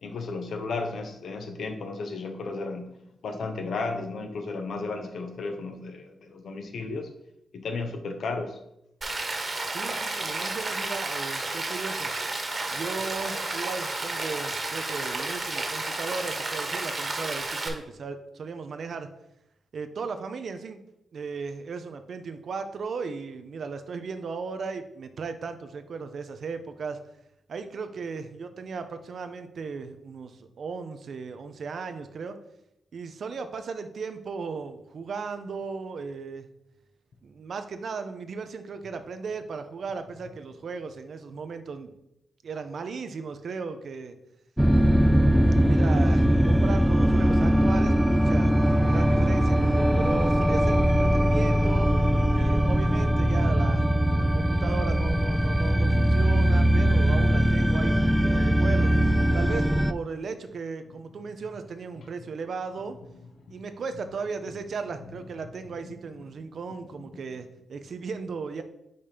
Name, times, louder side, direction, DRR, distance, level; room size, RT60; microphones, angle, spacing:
voice 1, 0.0-3.0 3.2-7.1 7.5-8.6 63.5-63.6, left 3 dB, 70° left, 6 dB, 0.9 m, -34 dB
Rain, 9.0-17.7, right 2 dB, 35° right, 1.4 m, -31 dB
voice 2, 9.7-12.1 12.7-19.1 19.7-20.8 21.1-27.0 27.5-32.4 32.9-36.5 37.2-41.9 42.4-44.2 44.8-45.1 45.6-49.6 49.9-52.0 52.3-53.9 54.1-63.0 63.5-68.6, right 5 dB, 65° right, 8 dB, 0.7 m, -36 dB
terror ambience, 44.6-59.9, equal, 5° right, 0.4 m, -21 dB
5.3 x 4.2 x 5.1 m, 0.83 s
cardioid pair, 65°, 0 cm